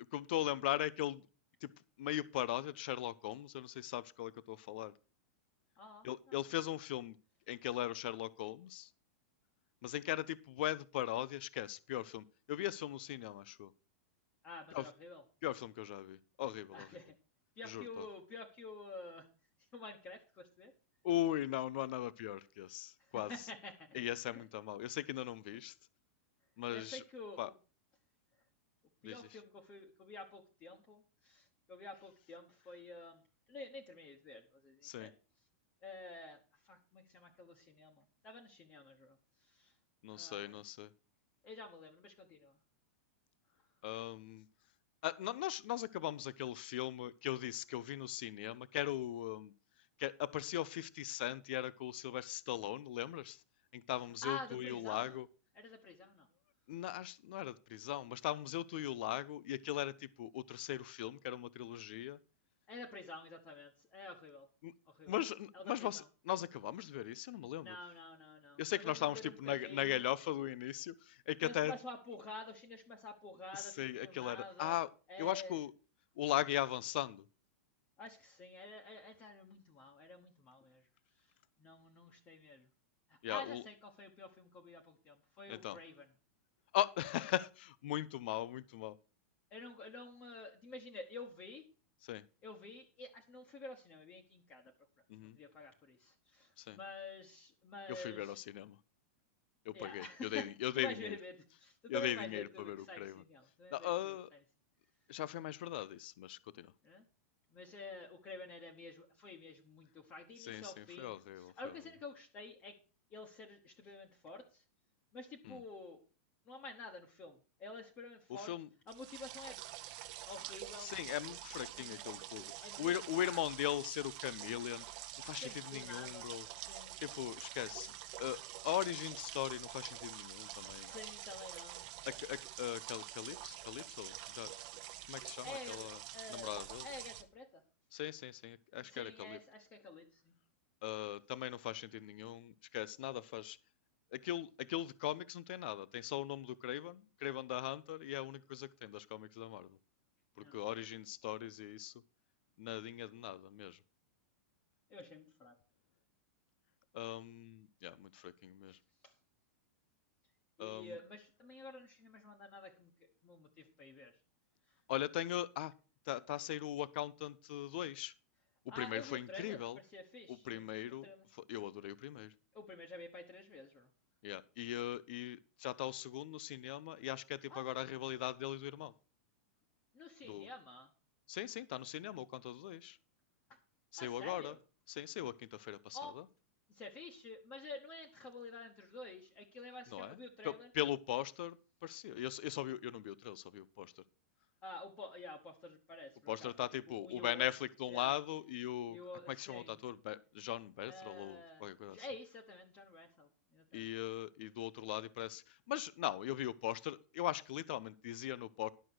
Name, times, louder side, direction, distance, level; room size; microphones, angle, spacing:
voice 1, 0.1-1.2 1.6-1.7 2.0-4.9 6.0-7.2 7.5-8.9 9.8-13.7 14.7-14.9 15.4-16.9 17.6-18.0 21.0-23.3 23.9-25.7 26.6-27.0 27.4-27.5 29.0-29.2 34.8-35.1 40.0-40.9 43.8-44.5 45.0-49.5 50.0-53.4 53.7-55.3 56.7-62.2 64.6-64.7 65.1-67.8 68.6-71.7 73.5-74.9 75.2-75.7 76.2-77.2 83.2-83.6 85.5-85.8 86.7-89.0 92.1-92.2 95.1-95.4 96.6-96.8 97.9-98.8 99.7-101.2 101.9-103.2 103.7-104.3 105.1-106.7 110.4-111.5 115.5-115.6 118.3-118.7 120.8-122.5 122.8-124.8 125.2-126.5 127.0-127.9 128.2-130.9 132.1-134.5 135.1-136.0 136.3-136.9 137.9-139.4 140.8-143.6 144.1-149.8 150.5-151.9 152.6-153.8 156.9-158.8 160.6-161.0 164.9-165.7 166.1-168.1 168.8-169.8 170.3-172.3 174.2-178.9 180.3-180.5 181.3-183.0 183.9-184.5 184.9-186.2 189.9-190.2 190.4-191.6 191.8-193.9 196.3-199.0 199.3-202.0 203.7-208.7, left 14 dB, 45° left, 0.5 m, -39 dB
voice 2, 5.8-6.4 14.4-15.2 16.7-17.2 17.6-19.3 19.6-20.7 23.0-24.0 24.3-24.4 26.7-27.5 29.0-33.2 33.5-35.1 35.8-39.7 40.1-40.6 41.4-42.5 54.2-55.2 55.5-56.3 62.7-64.5 64.9-65.2 65.5-66.0 67.6-70.0 71.4-74.8 75.1-75.6 78.0-80.9 81.2-81.3 81.6-82.7 83.1-86.1 89.5-91.6 92.4-94.7 95.3-98.4 99.7-100.5 100.7-104.2 106.8-107.1 107.5-112.8 113.1-114.6 115.1-116.0 116.5-118.5 118.9-119.6 120.3-120.9 121.7-122.2 122.6-122.9 123.2-123.4 125.2-127.0 130.8-131.9 135.4-137.6 138.8-140.3 150.4-150.6 154.9-155.6 159.0-159.1 160.6-164.1 168.7-170.7 171.0-171.2 172.5-173.9 177.5-177.7 179.9-180.9 183.5-183.6 184.0-184.6 185.9-186.2 186.7-190.7 194.6-196.5 197.0-197.5 197.9-198.1 198.9-199.8 200.9-203.9, left 3 dB, 15° left, 1.0 m, -50 dB
sound 1, 118.9-137.2, right 14 dB, 30° right, 0.9 m, -48 dB
11.0 x 6.4 x 6.0 m
supercardioid pair, 175°, 8 cm